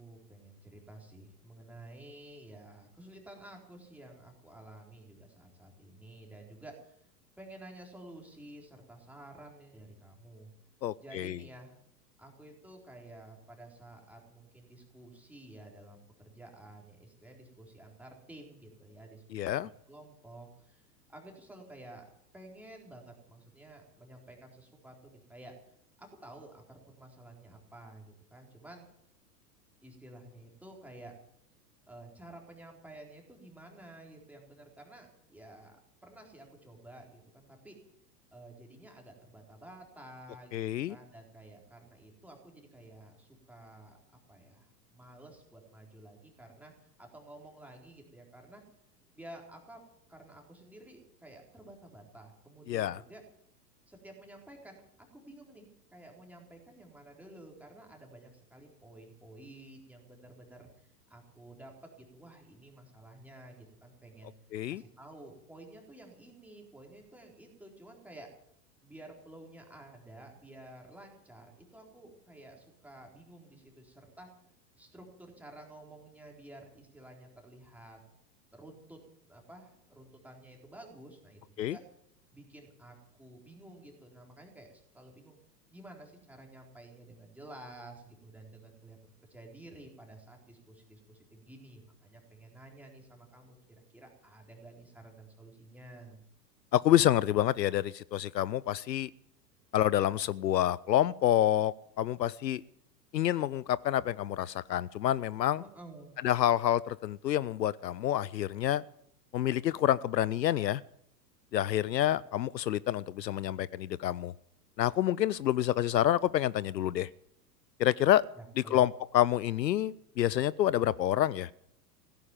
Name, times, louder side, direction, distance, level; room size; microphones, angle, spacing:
voice 1, 0.0-7.0 7.4-10.5 11.0-11.7 12.2-22.1 22.3-25.5 26.0-28.8 29.8-31.1 31.9-35.8 36.0-37.8 38.3-44.0 44.3-48.6 49.1-49.8 50.1-53.2 53.9-64.3 64.7-68.3 68.8-74.3 74.8-78.0 78.5-81.8 82.3-85.4 85.7-96.2 105.6-106.2 111.9-112.2 118.4-118.8, right 1 dB, 5° right, 4.0 m, -52 dB
voice 2, 10.8-11.4 19.3-19.7 40.5-41.0 52.7-53.0 64.5-64.8 81.6-81.8 96.7-99.1 99.7-102.6 103.1-105.6 106.2-108.8 109.3-110.8 111.5-114.3 114.8-117.1 117.8-118.2 118.7-121.5, left 12 dB, 75° left, 0.6 m, -28 dB
16.5 x 9.5 x 9.0 m
figure-of-eight pair, 95°, 50 cm